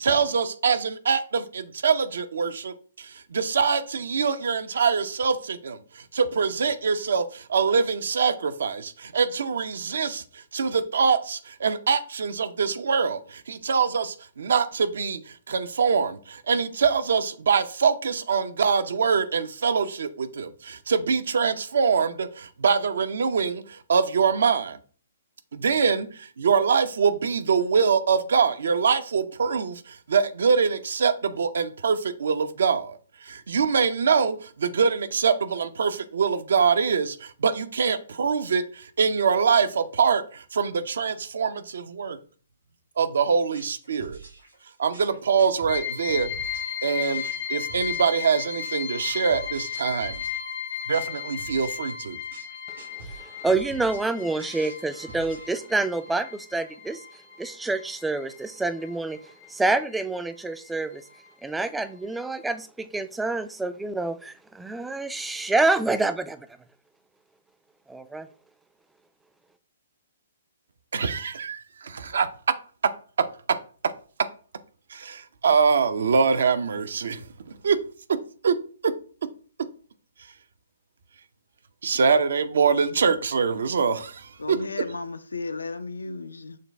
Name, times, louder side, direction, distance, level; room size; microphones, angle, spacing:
voice 1, 0.0-24.8 25.5-42.2 43.0-44.2 44.8-46.3 46.8-47.2 47.5-50.2 50.9-52.2 70.9-72.3 74.9-77.2 77.6-77.8 78.1-78.2 78.4-78.6 78.8-78.9 81.8-84.8, right 5 dB, 65° right, 0.5 m, -24 dB
percussisconcussis loop, 43.4-55.5, right 3 dB, 80° right, 2.4 m, -45 dB
sound 1, 45.7-60.0 60.2-61.3 61.6-61.7 62.2-62.3, left 9 dB, 55° left, 0.8 m, -36 dB
voice 2, 52.7-53.1 53.4-57.0 57.4-59.2 59.5-61.0 61.4-66.5 67.9-68.3, right 3 dB, 5° right, 0.3 m, -27 dB
voice 3, 84.4-86.6, left 3 dB, 80° left, 0.5 m, -34 dB
6.5 x 2.2 x 3.2 m
figure-of-eight pair, 125°, 0 cm